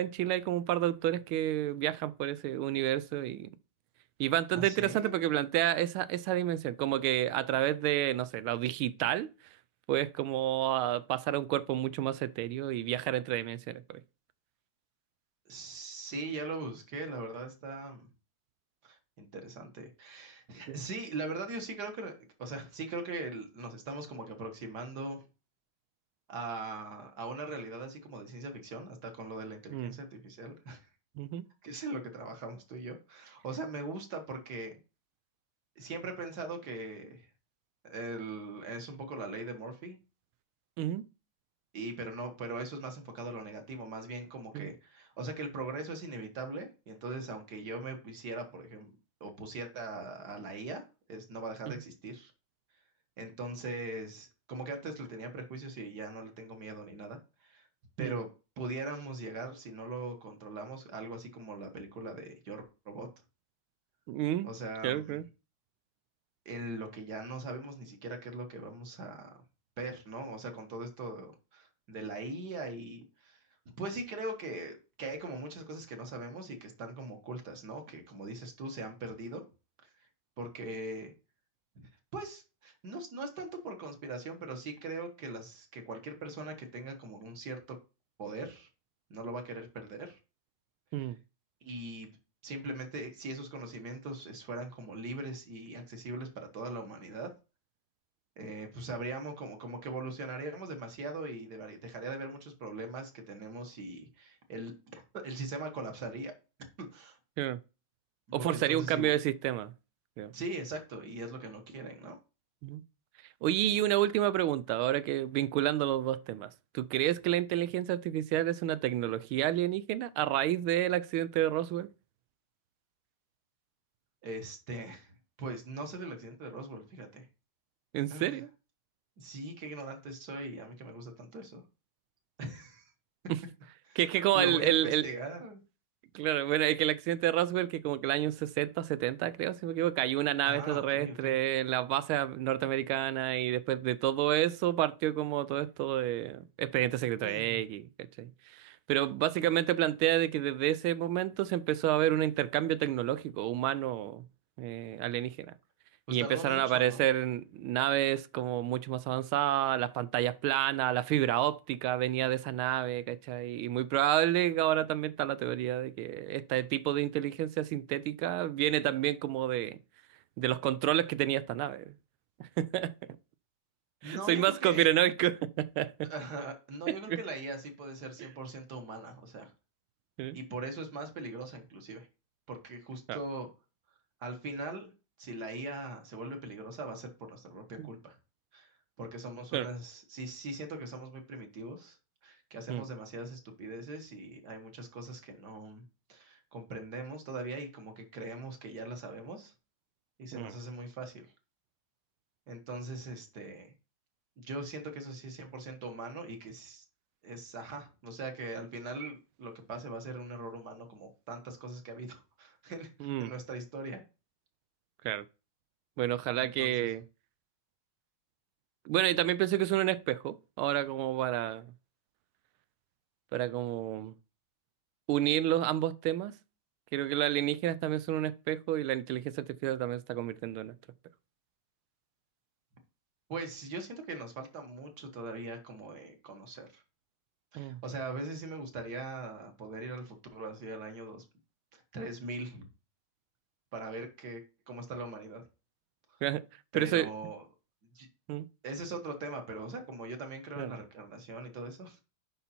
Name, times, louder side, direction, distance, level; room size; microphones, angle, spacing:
voice 1, 0.0-3.5 4.2-9.3 9.9-14.0 20.7-20.8 29.7-30.0 31.2-31.4 40.8-41.0 44.5-44.7 51.7-51.8 58.0-58.2 64.1-64.5 64.8-65.2 90.9-91.2 107.4-107.6 108.3-109.7 110.2-110.3 112.6-112.8 113.4-121.9 127.9-128.5 133.3-133.4 134.0-135.1 136.1-147.9 148.2-154.2 154.6-155.5 156.1-169.8 170.4-172.0 172.4-172.9 174.0-176.1 176.9-177.2 180.2-180.4 183.1-183.2 187.8-187.9 189.5-189.7 192.7-192.8 200.3-200.5 213.0-213.3 215.0-215.2 216.0-217.0 218.9-221.6 223.3-224.1 225.1-226.3 226.9-230.7 237.5-237.8 246.2-246.4 246.7-247.1 248.3-248.5 250.6-250.7, right 13 dB, 85° right, 1.4 m, -30 dB
voice 2, 4.5-5.1 15.4-18.1 18.8-22.1 22.4-25.2 26.3-30.9 31.6-34.7 35.8-37.3 37.8-40.0 41.7-48.9 49.2-52.3 53.2-57.7 58.0-63.1 64.4-65.2 66.4-69.4 69.8-73.4 73.8-79.4 79.8-79.9 80.4-81.1 81.7-87.8 88.2-88.7 89.1-90.2 91.0-91.1 91.6-92.1 92.4-97.3 98.4-106.3 106.8-107.2 108.3-109.1 110.3-112.2 124.2-125.1 125.4-127.3 128.1-128.4 129.2-131.6 132.4-132.9 133.8-134.0 134.3-135.6 140.4-141.3 147.2-147.6 156.1-157.0 174.0-174.9 176.1-179.5 180.3-182.1 182.5-183.5 184.2-184.9 185.2-188.2 188.5-188.7 189.0-192.0 192.2-195.8 196.1-199.5 200.2-201.3 202.5-203.7 204.4-206.8 207.2-214.0 216.4-216.9 233.3-236.8 237.5-241.2 241.7-242.7 243.7-245.4 246.1-246.2 246.7-247.4 247.9-248.1 248.6-252.0, right 2 dB, 55° right, 1.8 m, -41 dB
5.6 x 5.6 x 4.1 m
omnidirectional pair, 2.3 m